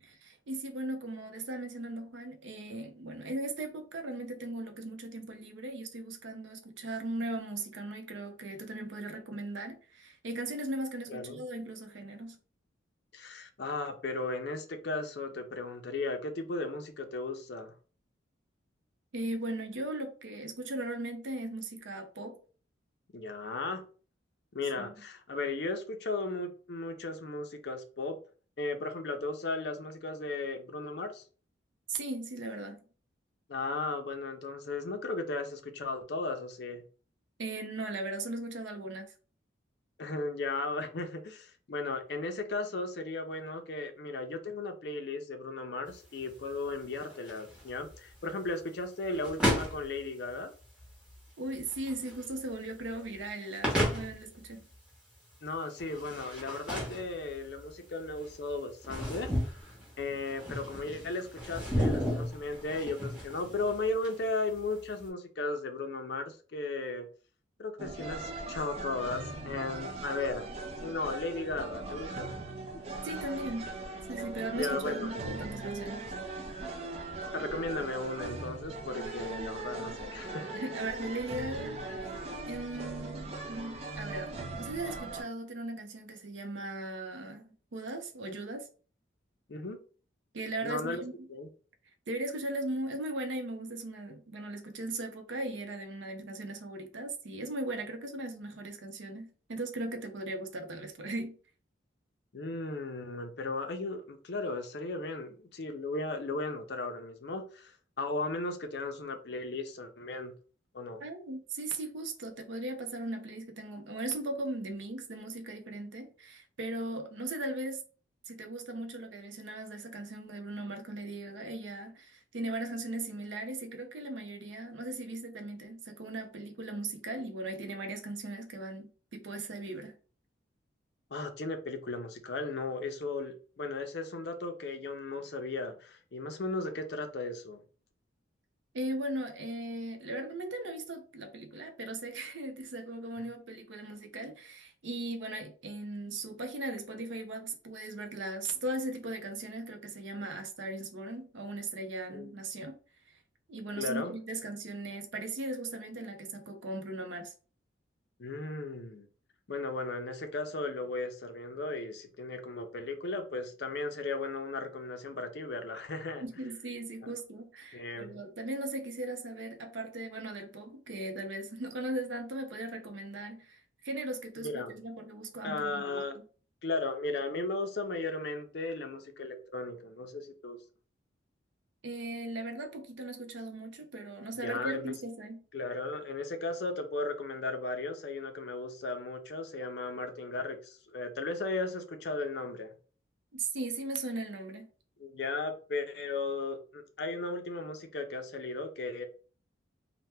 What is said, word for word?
Y sí, bueno, como te estaba mencionando Juan, eh, bueno, en esta época realmente tengo lo que es mucho tiempo libre y estoy buscando escuchar nueva música, ¿no? Y creo que tú también podrías recomendar eh, canciones nuevas que no he escuchado Claro. o incluso géneros. Ah, pero en este caso te preguntaría, ¿qué tipo de música te gusta? Eh, bueno, yo lo que escucho normalmente es música pop. Ya. Mira, Sí. a ver, yo he escuchado mu- muchas músicas pop. Eh, por ejemplo, ¿te gustan las músicas de Bruno Mars? Sí, sí, la verdad. Ah, bueno, entonces no creo que te hayas escuchado todas, ¿o sí? Eh, no, la verdad, solo he escuchado algunas. Ya, bueno, en ese caso sería bueno que, mira, yo tengo una playlist de Bruno Mars y puedo enviártela, ¿ya? Por ejemplo, ¿escuchaste la última con Lady Gaga? Uy, sí, sí, justo se volvió, creo, viral. La, la la escuché. No, sí, bueno, la verdad que la música me ha gustado bastante, eh, pero como ya la escuchaste, lastimosamente, yo pensé que no, pero mayormente hay muchas músicas de Bruno Mars que creo que sí las he escuchado todas. Em, a ver, si no, Lady Gaga, ¿te gusta? Sí, también. Sí, sí, pero no he Ya, escuchado bueno, tampoco tantas canciones. recomiéndame una entonces, porque la verdad no sé. A ver, de Lady Gaga. em, a ver, no sé si has escuchado, tiene una canción que se llama Judas o Judas, Ujú. que la verdad No, es no la muy. escuché. Debería escucharla, es muy, es muy buena y me gusta, es una. Bueno, la escuché en su época y era de una de mis canciones favoritas. Y es muy buena, creo que es una de sus mejores canciones. Entonces creo que te podría gustar tal vez por ahí. Mm, pero hay un, claro, estaría bien. Sí, lo voy a, lo voy a anotar ahora mismo. Ah, o a menos que tengas una playlist también, ¿o Ah, no? sí, sí, justo, te podría pasar una playlist que tengo. Bueno, es un poco de mix, de música diferente, pero no sé, tal vez si te gusta mucho lo que mencionabas de esa canción de Bruno Mars con Lady Gaga, ella tiene varias canciones similares y creo que la mayoría, no sé si viste, también te sacó una película musical y bueno, ahí tiene varias canciones que van tipo esa vibra. Ah, tiene película musical. No, eso, bueno, ese es un dato que yo no sabía. ¿Y más o menos de qué trata eso? Eh, bueno, eh, la verdad, realmente no he visto la película, pero sé que te sacó como una película musical. Y bueno, en su página de Spotify vas- puedes ver las, todo ese tipo de canciones, creo que se llama A Star is Born o Una estrella nació. Y bueno, son Claro. diferentes canciones parecidas justamente en la que sacó con Bruno Mars. Mm. Bueno, bueno, en ese caso lo voy a estar viendo y si tiene como película, pues también sería bueno una recomendación para ti verla. Sí, sí, Ah, justo. eh, Pero también no sé, quisiera saber, aparte, bueno, del pop, que tal vez no conoces tanto, me podrías recomendar géneros que tú Mira, escuches, ¿no? Porque busco amplio. ah, claro, mira, a mí me gusta mayormente la música electrónica, no sé si te gusta. Eh, la verdad, poquito no he escuchado mucho, pero no sé, a ver qué Ya, en es- artistas hay. claro, en ese caso te puedo recomendar varios, hay uno que me gusta mucho, se llama Martin Garrix. Eh, tal vez hayas escuchado el nombre. Sí, sí me suena el nombre. Ya, pero hay una última música que ha salido que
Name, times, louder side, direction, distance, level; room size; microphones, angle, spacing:
voice 1, 0.0-12.4 19.1-22.4 24.7-24.9 31.9-32.8 37.4-39.1 51.4-54.7 73.0-73.7 74.1-76.1 80.5-88.7 90.3-91.3 92.1-101.4 111.0-117.8 118.3-130.0 138.7-152.8 153.1-153.2 153.5-157.3 166.2-176.0 181.8-185.4 193.3-194.7, right 2 dB, 75° right, 0.6 m, -38 dB
voice 2, 11.1-11.4 13.1-17.7 23.1-23.8 24.5-28.2 28.6-31.2 33.5-36.8 40.0-50.5 55.4-59.3 60.0-67.1 67.6-70.5 70.8-72.3 72.7-72.8 74.5-75.1 77.3-80.6 89.5-89.8 90.6-91.0 91.3-91.5 102.3-107.7 108.0-110.3 110.7-111.0 131.1-137.6 152.1-152.3 153.8-154.1 158.2-159.1 159.5-166.2 167.0-167.1 167.7-168.1 174.4-174.7 175.4-176.2 176.6-180.6 184.4-184.9 185.5-192.7 195.0-199.0, left 3 dB, 55° left, 0.5 m, -36 dB
sound 1, 45.9-65.0, equal, 5° right, 0.9 m, -36 dB
sound 2, 67.8-85.2, right 2 dB, 30° right, 0.5 m, -40 dB
2.8 x 2.1 x 3.3 m
head